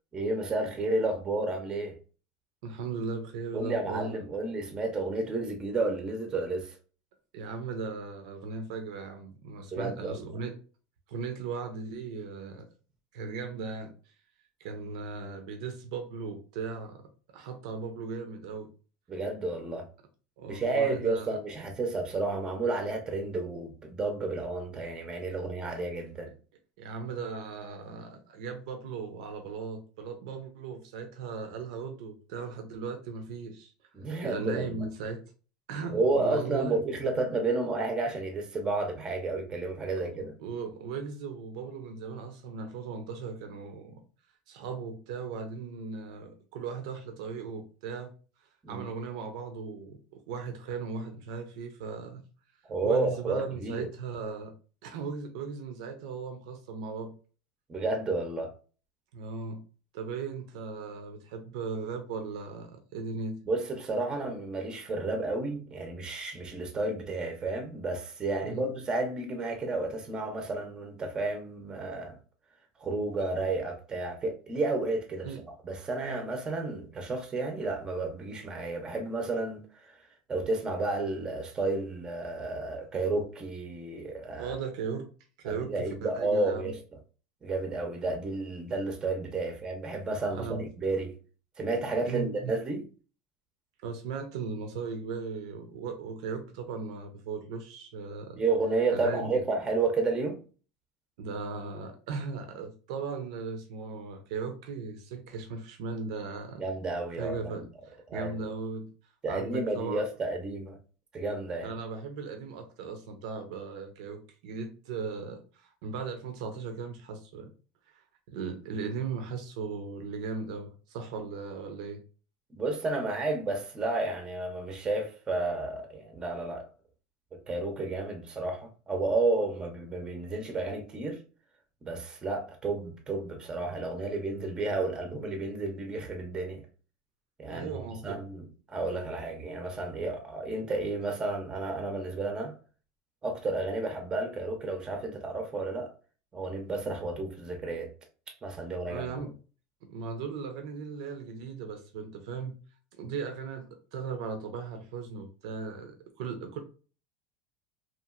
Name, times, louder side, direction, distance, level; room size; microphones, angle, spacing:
voice 1, 0.1-2.0 3.5-6.8 9.7-10.3 19.1-19.9 20.5-26.3 33.9-34.7 35.9-40.3 48.6-48.9 52.7-53.9 57.7-58.5 63.5-72.2 72.8-75.3 75.6-80.0 80.3-84.5 85.5-86.8 87.4-91.2 91.6-92.9 98.4-100.4 106.6-107.6 108.1-108.5 109.2-110.8 111.1-111.7 122.6-126.7 127.3-131.2 131.8-136.7 137.4-137.7 138.0-142.5 143.2-145.9 146.3-147.9 148.3-149.2, right 3 dB, 20° right, 0.6 m, -31 dB
voice 2, 2.6-4.2 7.3-10.6 11.1-12.7 13.1-13.9 14.6-18.7 20.4-21.4 26.8-33.7 34.2-35.2 35.7-36.8 40.0-44.0 44.5-48.1 48.7-52.2 52.8-54.6 54.8-57.1 59.1-59.6 59.9-63.4 68.4-68.7 75.2-75.4 84.2-85.1 85.4-86.7 90.3-90.7 92.1-92.6 93.8-98.4 98.9-99.4 101.2-106.6 107.2-108.9 109.3-110.0 111.6-117.5 117.9-118.0 118.3-122.0 137.5-138.2 148.9-149.3 149.8-152.6 152.9-156.6, right 5 dB, 80° right, 0.5 m, -37 dB
2.9 x 2.4 x 2.4 m
supercardioid pair, 130°, 4 cm